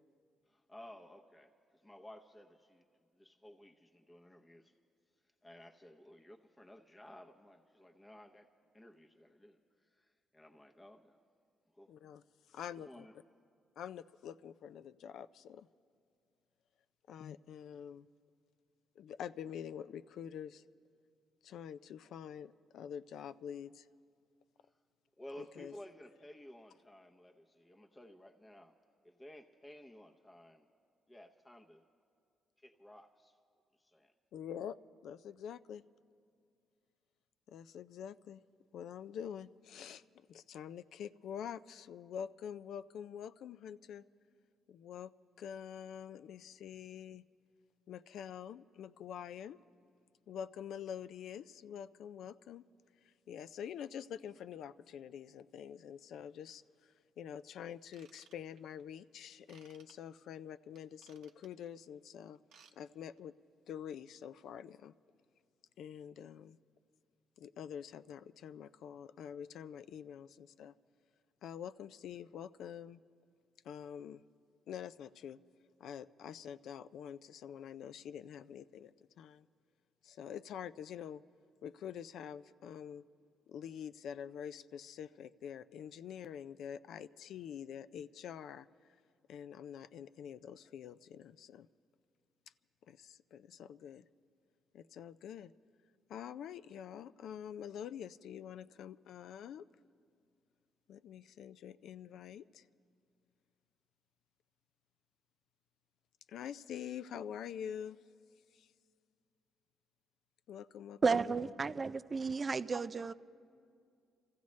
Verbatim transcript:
Oh, okay. Because my wife said that she this whole week she's been doing interviews, and I said, "Well, you're looking for another job?" I'm like, she's like, "No, I got interviews I got to do," and I'm like, "Oh, okay, cool." No, I'm Just looking for wanted. I'm look, looking for another job. So I am. I've been meeting with recruiters, trying to find other job leads Well, if people because ain't gonna pay you on time, Legacy, I'm gonna tell you right now, if they ain't paying you on time, yeah, it's time to kick rocks. Just saying. yeah, that's exactly that's exactly what I'm doing. It's time to kick rocks. Welcome, welcome, welcome, Hunter. Welcome. Let me see. Mikel McGuire. Welcome, Melodious. Welcome, welcome. Yeah, so, you know, just looking for new opportunities and things. And so just, you know, trying to expand my reach. And so a friend recommended some recruiters. And so I've met with three so far now. And um, the others have not returned my call, uh, returned my emails and stuff. Uh, welcome, Steve. Welcome. Um, no, that's not true. I, I sent out one to someone I know. She didn't have anything at the time. So it's hard because, you know, recruiters have um, leads that are very specific. They're engineering, they're I T, they're H R, and I'm not in any of those fields, you know, so, it's, but it's all good. It's all good. All right, y'all. Um, Melodious, do you want to come up? Let me send you an invite. Hi, Steve. How are you? Welcome, welcome, welcome. Hello. Hi, Legacy. Hi, Jojo.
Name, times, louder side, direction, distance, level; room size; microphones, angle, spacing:
voice 1, 0.5-2.8 3.1-4.7 5.4-11.2 11.7-11.9 12.7-13.1 24.6-24.8 25.2-28.8 29.0-30.7 31.1-31.9 32.6-33.4 33.8-34.1, left 1 dB, 15° left, 0.7 m, -55 dB
voice 2, 11.9-12.2 12.5-13.1 13.8-15.7 17.1-18.1 19.0-20.6 21.4-23.9 25.6-25.7 34.3-34.8 35.0-35.8 37.5-38.4 38.7-44.0 44.7-45.1 45.4-47.2 47.9-49.6 50.3-52.6 53.0-62.4 62.8-63.3 63.7-64.9 65.8-66.6 67.4-70.7 71.4-73.0 73.6-74.2 74.7-75.4 75.8-79.5 80.0-81.2 81.6-83.0 83.5-88.7 89.3-91.7 92.9-94.0 94.7-95.5 96.1-99.6 100.9-102.7 106.3-108.0 108.5-108.7 110.5-111.3, left 8 dB, 75° left, 0.3 m, -46 dB
Ratchet pawl / Tools, 57.9-58.8 59.5-59.9 60.7-61.7 62.3-62.7 63.0-63.2 63.7-63.8, right 7 dB, 80° right, 0.7 m, -63 dB
voice 3, 111.0-113.1, right 4 dB, 35° right, 0.3 m, -33 dB
29.0 x 15.0 x 3.2 m
cardioid pair, 90°, 0 cm